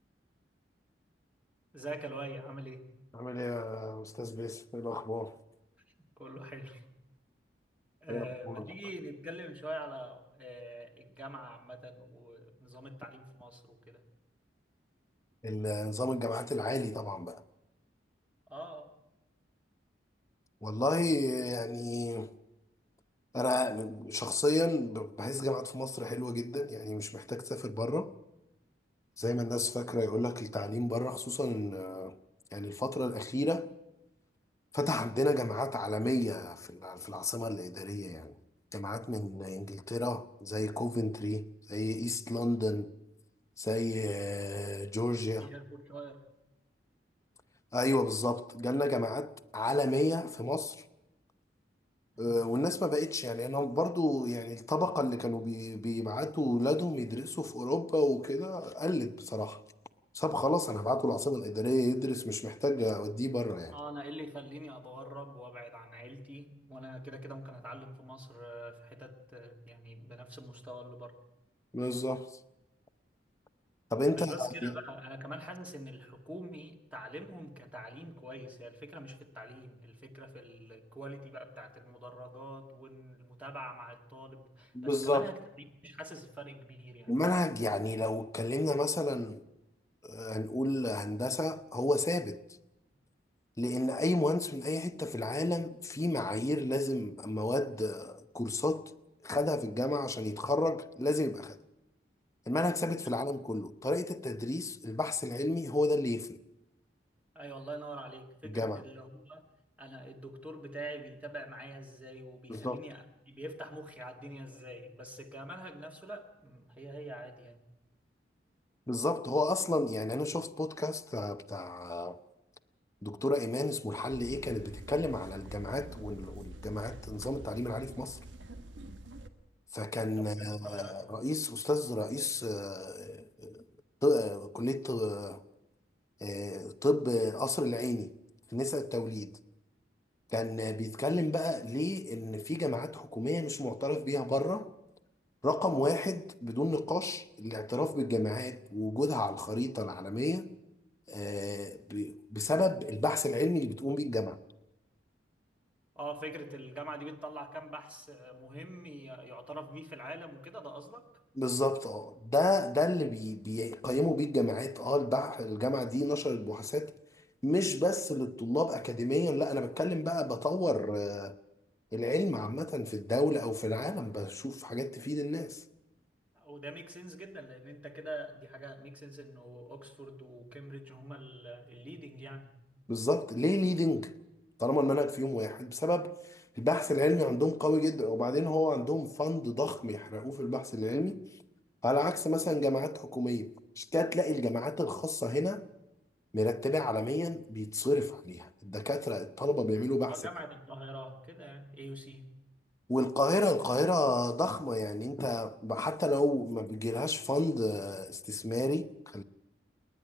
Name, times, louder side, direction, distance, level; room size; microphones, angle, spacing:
voice 1, 1.7-2.9 6.2-6.9 8.0-14.0 18.5-18.9 45.4-46.3 52.2-52.4 63.7-71.2 74.0-87.2 107.4-109.5 109.8-117.6 130.2-131.1 156.0-161.1 176.4-182.5 200.1-202.3, right 1 dB, 10° right, 1.7 m, -45 dB
voice 2, 3.1-5.3 8.1-8.6 15.4-17.4 20.6-22.3 23.3-28.1 29.2-32.2 32.5-33.7 34.7-38.3 38.7-42.9 43.6-45.5 47.7-50.8 52.2-59.6 60.1-63.7 71.7-72.3 73.9-74.7 84.7-85.3 87.1-89.4 90.0-92.4 93.6-98.9 99.2-101.6 102.5-106.4 108.4-108.8 112.5-112.8 118.9-122.2 123.0-128.2 129.7-133.6 134.0-135.4 136.2-138.1 138.5-139.3 140.3-144.7 145.4-150.5 151.1-154.4 161.4-167.0 167.4-171.4 171.9-175.6 182.9-184.1 184.6-191.2 191.8-195.6 196.3-200.1 202.9-209.2, left 1 dB, 15° left, 0.7 m, -31 dB
sound 1, 124.1-129.3, right 1 dB, 85° right, 1.4 m, -47 dB
29.5 x 10.5 x 9.1 m
head